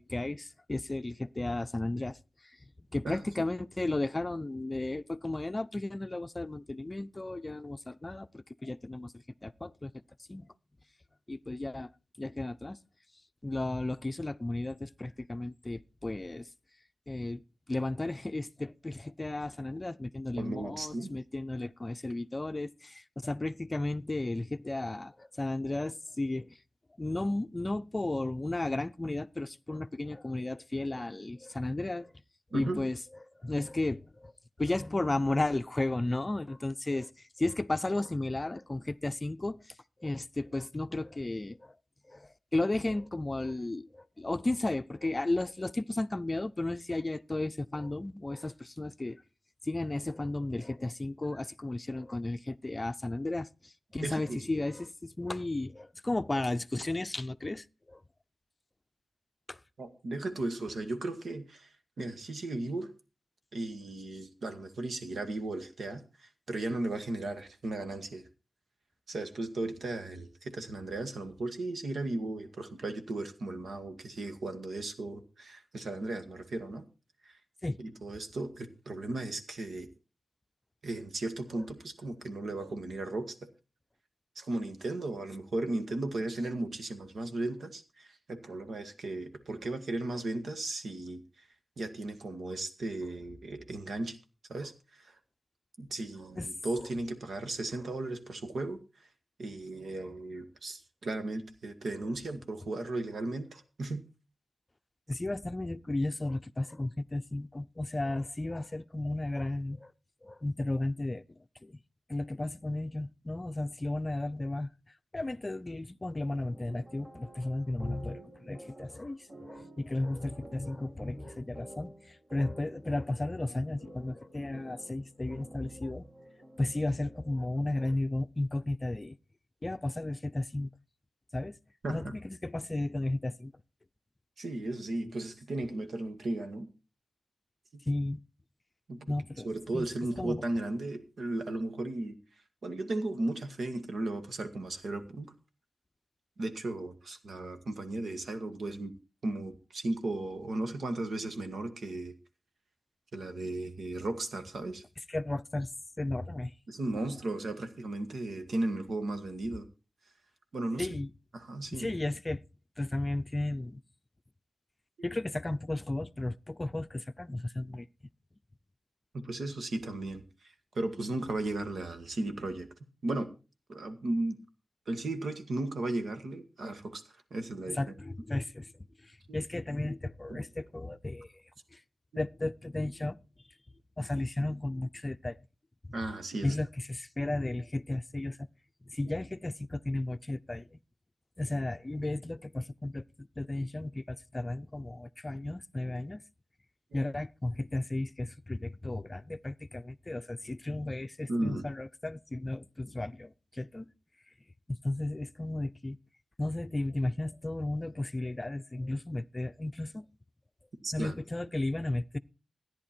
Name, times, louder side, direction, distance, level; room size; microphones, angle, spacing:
voice 1, 0.0-2.2 2.9-9.9 10.3-10.5 11.3-11.9 12.2-12.8 13.4-16.5 17.1-17.4 17.7-26.6 27.0-32.1 32.5-33.0 33.4-34.3 34.6-37.1 37.4-39.6 40.0-41.7 42.1-49.2 49.6-58.0 59.5-59.6 77.6-77.8 96.4-96.5 105.1-109.9 110.2-111.8 112.1-114.7 115.1-126.1 126.6-129.2 129.6-130.7 131.3-131.6 131.9-133.5 137.9-138.2 139.1-140.4 155.1-155.7 156.0-156.5 160.8-161.1 161.7-162.4 162.8-163.8 165.0-167.9 177.7-178.7 179.3-181.3 181.7-181.8 182.2-183.2 184.0-185.4 186.4-188.5 188.9-190.8 191.4-196.2 196.9-203.9 204.7-206.0 206.4-210.0 210.9-212.2, left 2 dB, 25° left, 0.5 m, -34 dB
voice 2, 20.4-21.1 32.5-32.8 42.5-42.7 54.0-54.6 59.8-62.9 63.5-68.2 69.1-76.8 77.2-77.4 77.8-79.9 80.8-83.4 84.4-91.5 91.8-94.2 94.5-95.2 95.8-99.1 99.4-104.1 131.8-132.1 134.4-136.7 137.7-137.8 138.9-139.0 139.4-142.2 142.6-145.3 146.4-148.9 149.2-152.1 153.1-154.8 156.7-159.7 160.5-160.9 161.3-161.9 169.1-172.7 173.0-173.3 173.7-174.4 174.9-177.0 177.3-177.9 179.3-179.4 180.3-180.4 185.9-186.6 196.9-197.1 201.3-201.6 210.8-211.1, right 2 dB, 90° right, 1.7 m, -36 dB
lofi vocoder thing, 116.3-128.1, right 1 dB, 40° right, 2.2 m, -51 dB
14.0 x 10.0 x 4.4 m
wide cardioid pair, 100°, 0 cm